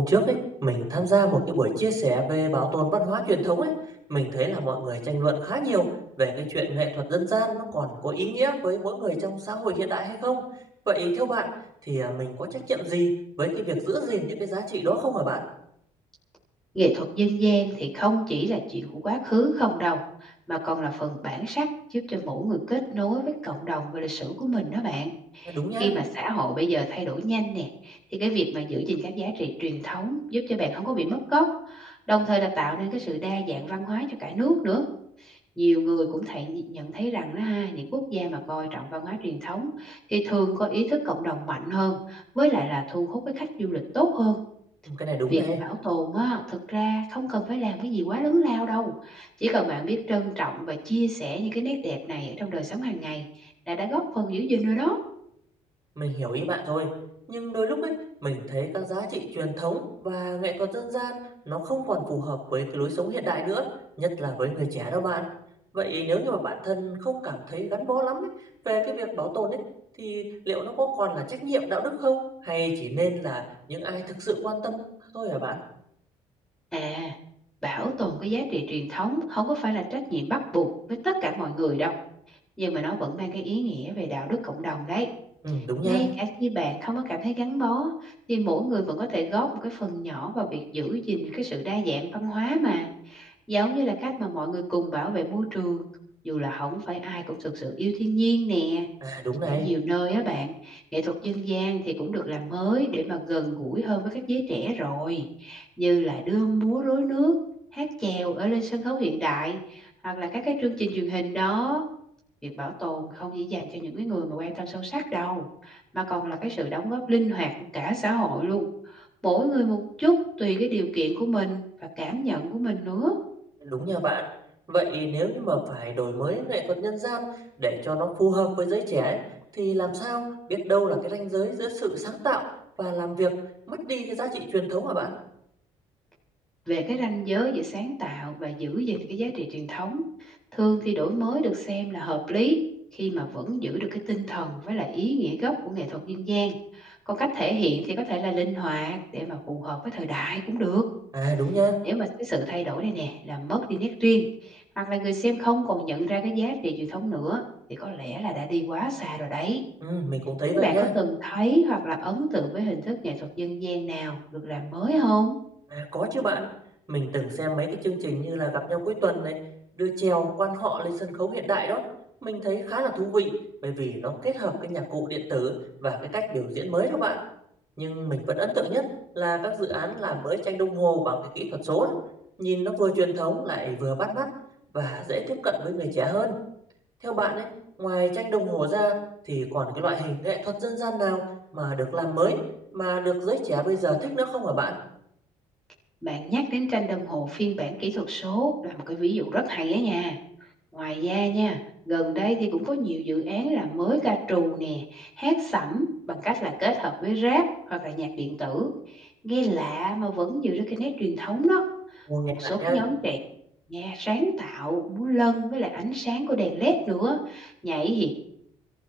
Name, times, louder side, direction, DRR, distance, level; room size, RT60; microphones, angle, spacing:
voice 1, 0.0-3.7 4.1-5.9 6.2-10.4 10.9-11.5 11.9-13.1 13.4-15.4 25.5-25.9 44.9-45.6 56.0-56.9 57.3-57.9 58.2-61.2 61.5-63.6 64.0-65.3 65.7-68.3 68.6-69.6 70.0-73.4 73.7-75.6 85.4-86.0 99.0-99.7 123.6-124.3 124.7-129.2 129.6-132.4 132.8-133.3 133.7-135.1 151.1-151.8 159.8-160.9 165.7-166.5 166.9-169.3 169.7-171.8 172.2-173.3 173.6-175.5 175.8-177.2 177.8-178.8 179.2-181.9 182.4-184.3 184.7-186.3 187.0-187.5 187.8-188.9 189.2-191.2 191.5-192.4 192.7-194.8 212.1-212.8, right 2 dB, 30° right, 0 dB, 5.3 m, -27 dB
voice 2, 16.7-34.8 35.2-44.4 45.3-55.0 76.7-77.1 77.6-80.7 81.0-81.9 82.6-85.1 85.8-95.9 96.2-98.9 99.5-107.3 107.7-111.8 112.4-121.6 122.0-123.1 136.7-142.6 142.9-150.8 151.8-157.4 157.8-159.6 160.5-165.4 196.0-200.2 200.7-201.6 201.8-211.6 211.9-212.1 212.4-213.2 213.7-218.1, right 2 dB, 5° left, 0 dB, 4.2 m, -27 dB
27.0 x 15.5 x 2.9 m, 0.69 s
supercardioid pair, 85°, 13 cm